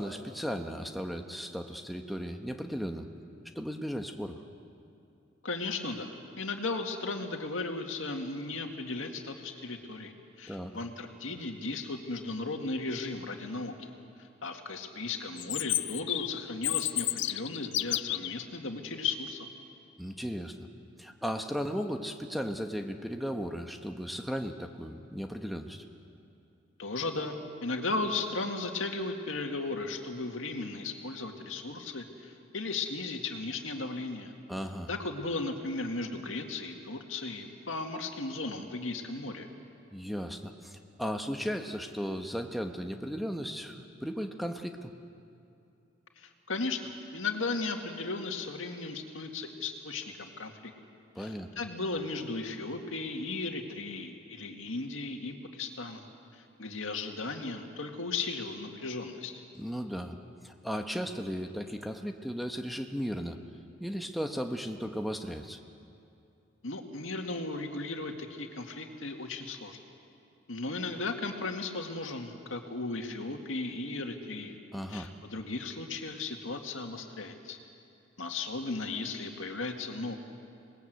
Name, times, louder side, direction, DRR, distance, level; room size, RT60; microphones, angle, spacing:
voice 1, 0.0-3.1 3.5-4.4 10.5-10.7 20.0-20.7 21.0-25.8 34.5-34.9 39.9-44.9 51.1-51.5 59.6-60.2 60.4-63.4 63.8-65.6 74.7-75.1, equal, ahead, 4 dB, 1.1 m, -36 dB
voice 2, 5.4-6.1 6.4-10.1 10.4-13.8 14.2-19.5 26.8-27.4 27.6-34.3 34.9-39.5 46.2-46.8 47.1-50.7 51.2-56.0 56.3-59.3 66.6-69.8 70.5-74.6 74.9-77.6 78.2-80.2, left 3 dB, 80° left, 4 dB, 2.1 m, -36 dB
Chirp tweet, 15.4-18.4, left 15 dB, 60° left, 0.5 m, -31 dB
27.5 x 20.0 x 8.1 m, 2.7 s
head